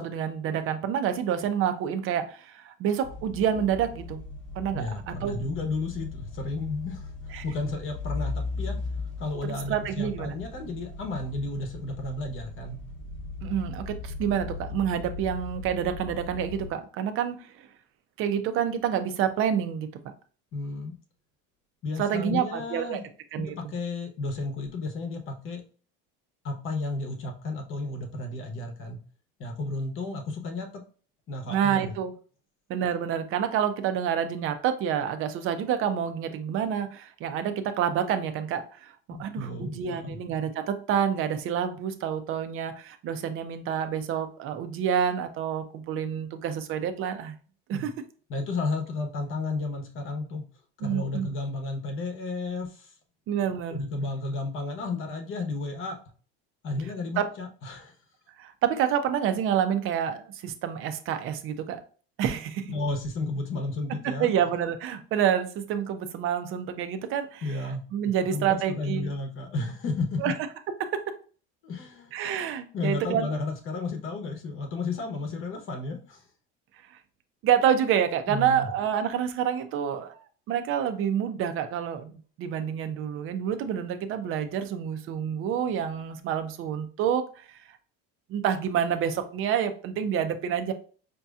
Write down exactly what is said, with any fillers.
Dengan dadakan, pernah nggak sih dosen ngelakuin kayak, "Besok ujian mendadak," gitu, pernah nggak? Ya pernah Atau juga dulu sih itu, sering. Bukan se ya pernah, tapi ya kalau Terus udah ada strateginya gimana? persiapannya kan jadi aman, jadi udah se udah pernah belajar kan. Mhm, oke terus gimana tuh, Kak, menghadapi yang kayak dadakan-dadakan kayak gitu, Kak? Karena kan, kayak gitu kan kita nggak bisa planning gitu, Kak. Mmm, Strateginya biasanya apa biar nggak deg-degan dia gitu? pakai dosenku itu biasanya dia pakai, apa yang dia ucapkan atau yang udah pernah dia ajarkan. Ya aku beruntung aku suka nyatet. Nah kalau aku Nah gini itu, benar benar, karena kalau kita udah nggak rajin nyatet ya agak susah juga, Kak, mau ngingetin gimana, yang ada kita kelabakan ya kan, Kak. Oh aduh mhm ujian ini mhm. nggak ada catetan, nggak ada silabus, tahu-tahunya dosennya minta besok, eee, ujian atau kumpulin tugas sesuai deadline, ah. Mhm, nah itu salah satu ta tantangan zaman sekarang tuh, karena udah Mhm. kegampangan P-D-F, Benar udah benar. kebang kegampangan, "Ah entar aja di W-A," akhirnya nggak Tap dibaca. tapi Kakak pernah nggak sih ngalamin kayak sistem S-K-S gitu, Kak? Oh sistem kebut semalam suntuk ya. Iya bener bener, sistem kebut semalam suntuk kayak gitu kan, Iya, menjadi aku juga suka strategi juga, Kak. Ya Ya nggak itu tahu kan kalau anak-anak sekarang masih tahu nggak sih atau masih sama, masih relevan ya? Nggak tahu juga ya, Kak, karena, Mhm. eee, anak-anak sekarang itu, mereka lebih mudah, Kak, kalau dibandingkan dulu kan, dulu tuh bener-bener kita belajar sungguh-sungguh yang semalam suntuk, entah gimana besoknya yang penting dihadapin aja.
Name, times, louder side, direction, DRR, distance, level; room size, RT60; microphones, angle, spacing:
voice 1, 0.0-4.2 4.6-5.4 7.3-7.4 9.4-10.3 13.4-17.5 18.2-20.1 22.0-23.0 23.3-23.5 31.5-32.1 32.7-47.4 47.7-47.9 50.8-51.3 53.3-53.8 57.2-57.3 58.4-61.8 62.2-62.7 64.2-67.4 67.9-69.1 70.2-70.3 70.8-71.1 72.1-73.3 77.4-80.2 80.5-87.6 88.3-90.7, right 8 dB, 45° right, 9 dB, 0.5 m, -28 dB
sound 1, 3.0-16.7, left 3 dB, 5° left, 0.8 m, -38 dB
voice 2, 4.7-8.8 9.2-12.8 20.5-20.9 21.8-23.0 23.4-25.6 26.4-29.0 29.4-30.7 31.3-31.9 39.2-40.2 47.7-47.9 48.3-50.5 50.8-52.9 53.7-56.0 56.6-57.9 62.7-64.4 67.4-67.8 68.3-70.3 71.6-72.2 72.7-76.2 78.3-78.7, left 3 dB, 45° left, 4 dB, 1.0 m, -33 dB
5.2 x 2.7 x 2.3 m, 0.40 s
cardioid pair, 145°, 30 cm